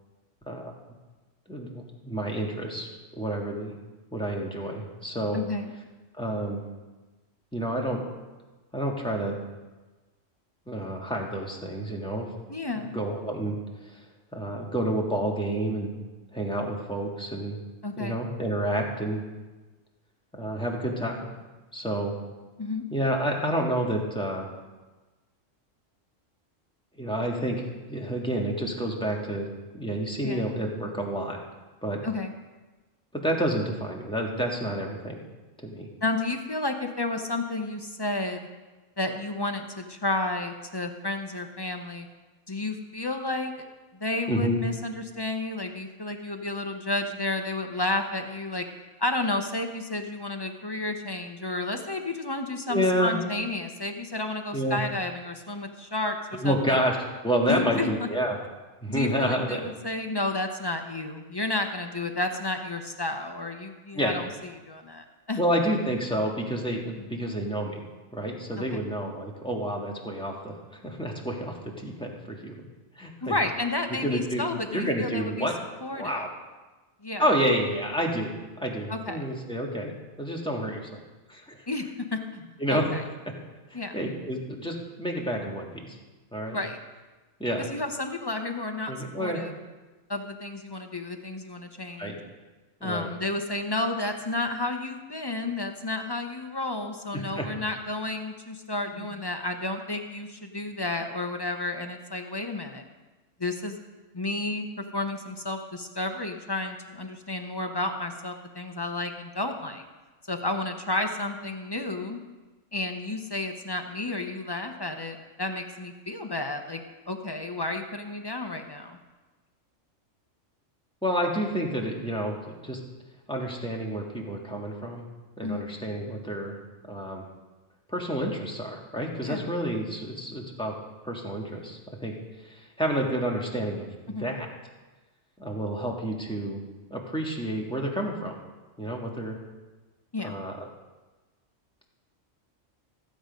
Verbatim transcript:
uh, my interests, what I really what I enjoy. So, Okay. um, you know, I don't I don't try to uh, hide those things. You know, Yeah. go out and uh, go to a ball game and hang out with folks and you Okay. know interact and uh, have a good time. So Mhm. yeah, I, I don't know that uh, you know I think yeah, again it just goes back to yeah you see me Yeah. at at work a lot, but Okay. but that doesn't define me. That that's not everything to me. Now, do you feel like if there was something you said that you wanted to try to friends or family, do you feel like they would hmm misunderstand you? Like, do you feel like you would be a little judged there? They would laugh at you? Like, I don't know, say if you said you wanted a career change, or let's say if you just want to do something Yeah, spontaneous. Say if you said, I want to go yeah. skydiving or swim with sharks or Oh something. gosh. Well, Do that you might feel be like, yeah. do you feel like they would say, no, that's not you? You're not going to do it. That's not your style. Or you, you, I Yeah. don't see you doing that. Well, I do think so because they because they know me, right? So they would Okay. know like, "Oh, wow, that's way off the that's way off the deep end for you." Like, Right, and that "You're may be gonna so, do but do you're you gonna feel they do would be what? supportive? Wow." Oh, Yeah, yeah, yeah, yeah, I do, I do. I'm okay. gonna say, "Okay, well, just don't hurt yourself." You know? Okay, yeah, Hey, just just make it back in one piece, alright? right. Because Yeah. you have some people out here who are not Okay, supportive okay. of the things you wanna do, the things you wanna change. Right, right. Um, they would say, "No, that's not how you've been, that's not how you roll, so no, we're not going to start doing that. I don't think you should do that," or whatever, and it's like, "Wait a minute. This is me performing some self-discovery, trying to understand more about myself, the things I like and don't like. So if I wanna try something new and you say it's not me or you laugh at it, that makes me feel bad. Like, okay, why are you putting me down right now?" Well, I do think that it you know, t just understanding where people are coming from and Mhm. understanding what their, um, personal interests are, right? Because that's Yeah. really it's it's it's about personal interests. I think having a good understanding of Mhm. that, uh, will help you to appreciate where they're coming from, you know, what they're, Yeah. uh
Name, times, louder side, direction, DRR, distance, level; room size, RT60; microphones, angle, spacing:
voice 1, 1.5-2.9 3.2-3.7 4.1-5.4 6.1-6.6 7.5-8.0 8.7-9.4 10.7-12.3 12.9-13.6 13.8-14.0 14.3-15.9 16.3-17.6 18.0-19.2 20.4-21.2 21.7-22.1 22.9-24.5 27.0-29.5 29.7-31.4 31.8-32.0 33.1-35.2 35.6-35.9 44.3-44.6 52.7-53.1 54.5-54.8 56.4-57.0 57.2-58.4 58.8-59.7 63.9-64.1 65.4-67.8 68.1-72.5 72.9-73.3 74.0-74.4 74.7-75.5 75.9-76.3 77.2-78.3 78.6-79.9 80.2-81.0 81.3-81.6 82.6-82.9 83.7-86.0 86.3-86.6 87.4-87.6 88.9-89.4 92.0-92.2 92.8-93.1 97.1-97.5 98.9-99.1 121.0-122.4 122.6-122.8 123.3-125.0 125.4-126.6 126.9-127.2 127.9-130.7 131.0-132.1 132.4-134.5 135.4-136.6 136.9-138.3 138.8-139.4 140.2-140.7, right 1 dB, 5° left, -1 dB, 1.7 m, -29 dB
voice 2, 5.3-5.7 12.5-13.0 17.8-18.2 22.6-22.8 30.2-30.4 32.0-32.3 36.0-38.5 39.0-42.1 42.5-43.7 43.9-48.7 49.0-56.8 57.5-58.1 58.9-64.2 64.7-65.4 67.0-67.1 68.7-68.8 73.2-75.5 75.8-76.3 77.0-77.3 78.9-79.2 81.7-82.2 82.7-83.0 83.7-84.0 86.5-86.8 87.6-89.5 90.1-92.2 92.8-102.8 103.4-103.8 104.1-109.8 110.3-112.2 112.7-119.0 125.4-125.7 129.2-129.5 134.1-134.3 140.1-140.3, left 2 dB, 20° left, 5 dB, 0.8 m, -31 dB
15.0 x 7.8 x 5.3 m, 1.2 s
omnidirectional pair, 1.3 m